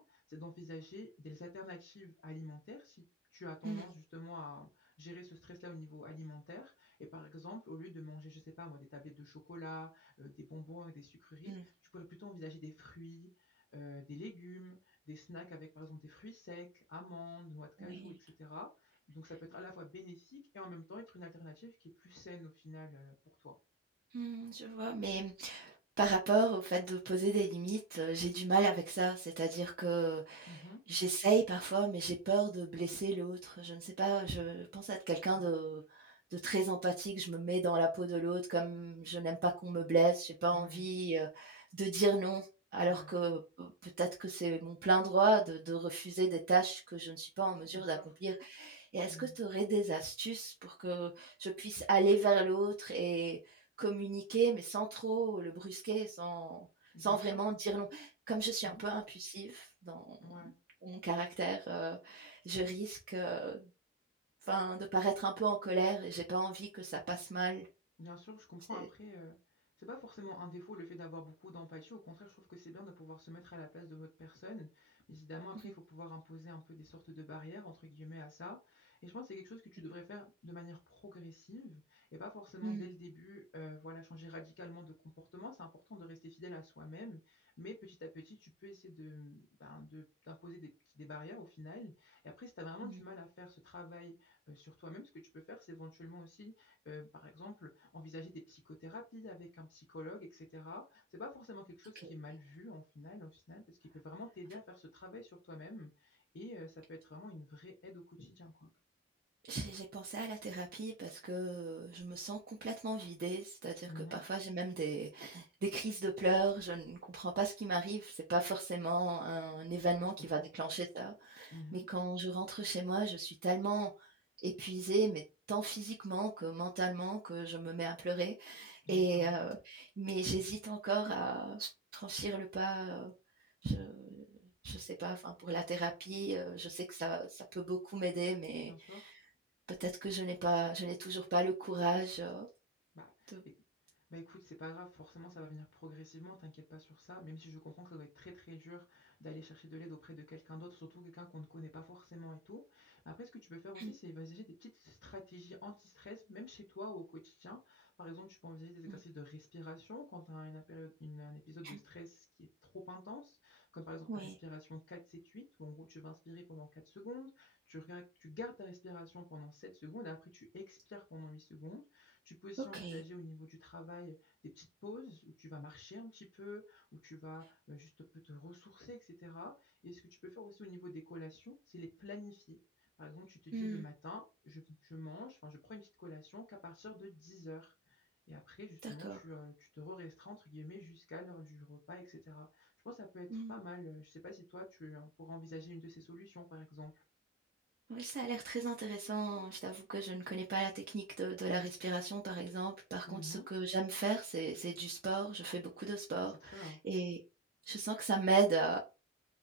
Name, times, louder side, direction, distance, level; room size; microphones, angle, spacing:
voice 1, 0.0-23.5 30.5-30.8 35.3-35.5 40.5-40.9 42.9-43.1 47.7-48.1 49.1-49.4 56.9-57.4 58.6-58.8 60.2-60.5 68.0-69.4 69.8-90.7 90.9-108.7 113.9-114.2 119.8-120.1 120.4-120.5 121.5-121.9 128.8-129.3 138.6-139.1 142.9-143.4 144.1-177.9 178.2-182.6 183.0-197.0 203.1-203.5 206.1-206.8, left 2 dB, 85° left, 0.6 m, -49 dB
voice 2, 17.8-18.2 24.1-30.6 30.9-42.5 42.7-56.6 57.0-60.2 60.8-63.7 64.5-67.7 75.6-75.7 82.6-82.9 92.8-93.0 102.0-102.1 109.5-124.1 124.4-125.2 125.5-133.1 133.6-134.2 134.6-139.1 139.8-142.5 143.3-143.4 153.8-153.9 158.9-159.0 161.6-161.8 164.1-164.3 172.7-173.0 183.5-183.9 188.8-189.2 193.3-193.5 197.9-207.2 207.7-208.8, right 3 dB, 55° right, 0.4 m, -35 dB
2.8 x 2.1 x 2.4 m
head